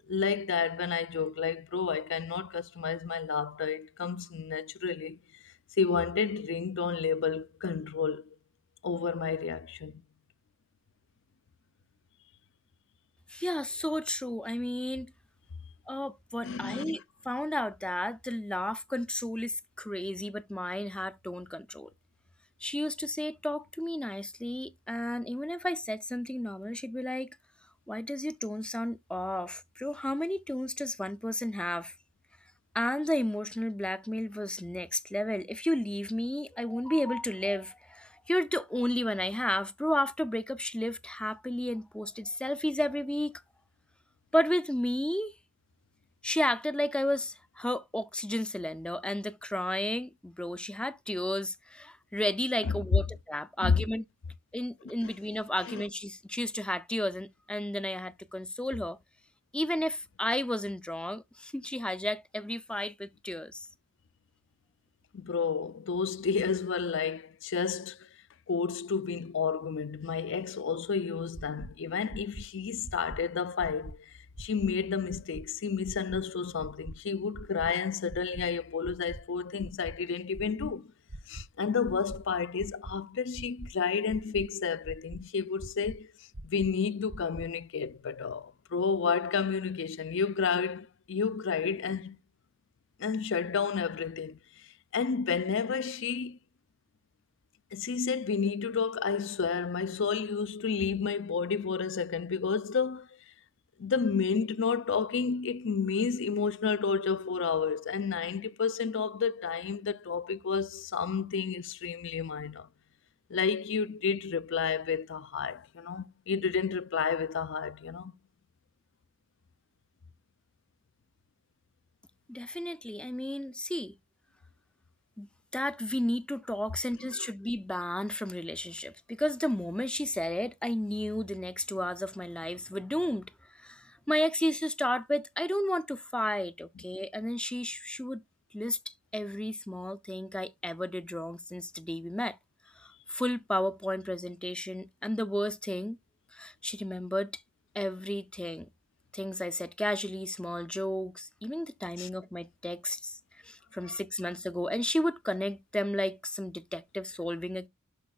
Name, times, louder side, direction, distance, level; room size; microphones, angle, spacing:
voice 1, 0.1-5.2 5.4-8.2 8.8-10.0 16.4-17.0 52.6-52.7 53.6-53.8 55.0-55.1 55.7-55.8 65.1-68.1 68.5-74.1 74.4-80.9 81.3-86.1 86.4-92.2 93.0-94.4 94.9-96.4 97.7-103.1 103.8-112.7 113.3-118.1 127.0-127.3 152.0-152.1 153.9-154.0, left 6 dB, 60° left, 0.5 m, -31 dB
voice 2, 13.3-15.1 15.9-21.9 22.6-27.4 27.9-31.9 32.7-43.3 44.3-45.3 46.2-54.0 54.5-59.0 59.5-63.7 122.3-123.9 125.2-125.3 125.5-138.2 138.5-142.4 142.8-146.0 146.3-147.4 147.7-148.7 149.1-157.7, left 1 dB, 5° left, 0.4 m, -33 dB
sound 1, 71.3-71.7 72.1-72.4 72.8-73.2 73.6-73.9 74.3-74.7 75.1-75.4 75.8-76.2 76.6-76.9 77.3-77.7 78.1-78.4 78.8-79.2 79.6-79.9 80.3-80.7 81.1-81.4 81.8-82.2 82.6-82.9 83.3-83.7 84.1-84.4 84.8-85.2 85.6-85.9 86.3-86.7 87.1-87.4, right 1 dB, 75° right, 1.2 m, -41 dB
12.0 x 5.1 x 2.3 m
head